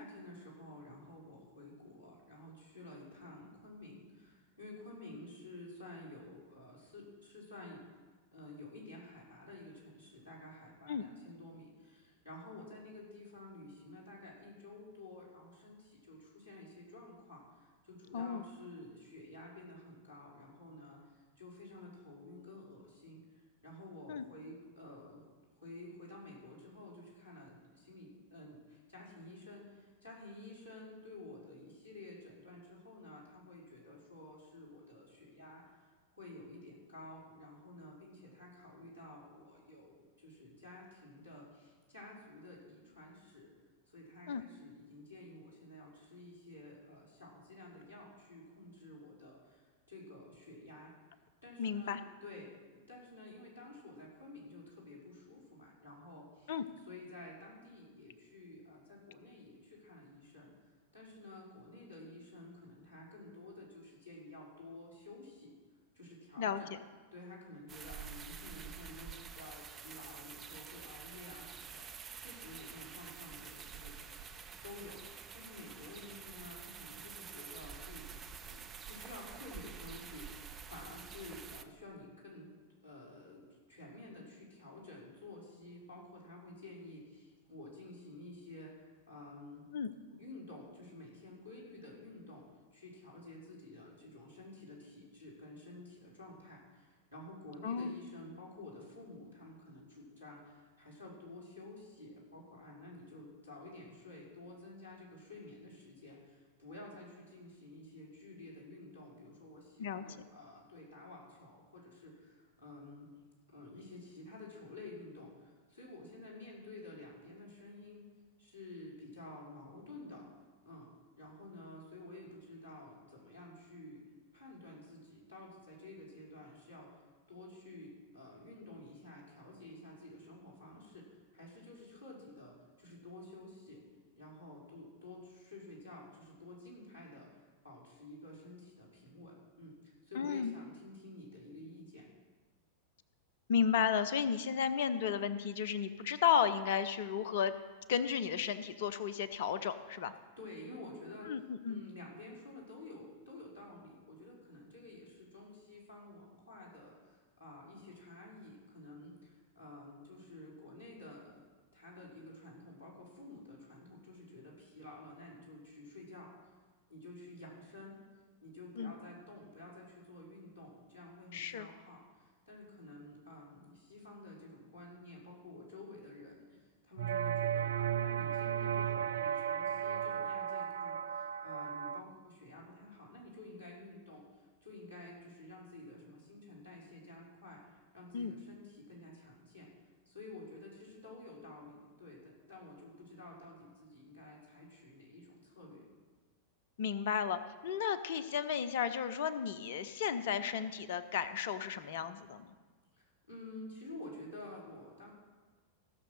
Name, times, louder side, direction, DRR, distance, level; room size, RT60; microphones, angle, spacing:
voice 1, 0.0-7.9 8.3-25.3 25.6-43.5 43.9-50.9 51.4-65.5 65.9-66.7 67.1-73.9 74.4-75.1 75.3-82.5 82.8-89.7 90.2-113.1 113.5-118.1 118.4-120.3 120.6-120.9 121.1-124.0 124.3-133.8 134.1-142.1 150.4-151.4 151.7-166.3 166.9-168.0 168.4-189.7 190.0-195.8 202.9-205.1, left 2 dB, 90° right, -6 dB, 4.8 m, -51 dB
voice 2, 18.1-18.4 24.1-24.2 44.3-44.4 51.6-52.0 56.5-56.6 66.4-66.8 89.7-89.9 97.6-97.9 109.8-110.0 140.2-140.5 143.5-147.5 147.9-150.1 151.2-151.8 168.8-168.9 171.3-171.7 188.1-188.3 196.8-202.5, left 8 dB, 55° left, 13 dB, 0.7 m, -33 dB
sound 1, 67.7-81.6, right 6 dB, 25° right, 0.7 m, -49 dB
sound 2, 177.0-182.0, right 9 dB, 65° right, 0.4 m, -35 dB
16.0 x 6.5 x 6.4 m, 1.4 s
figure-of-eight pair, 90°, 0 cm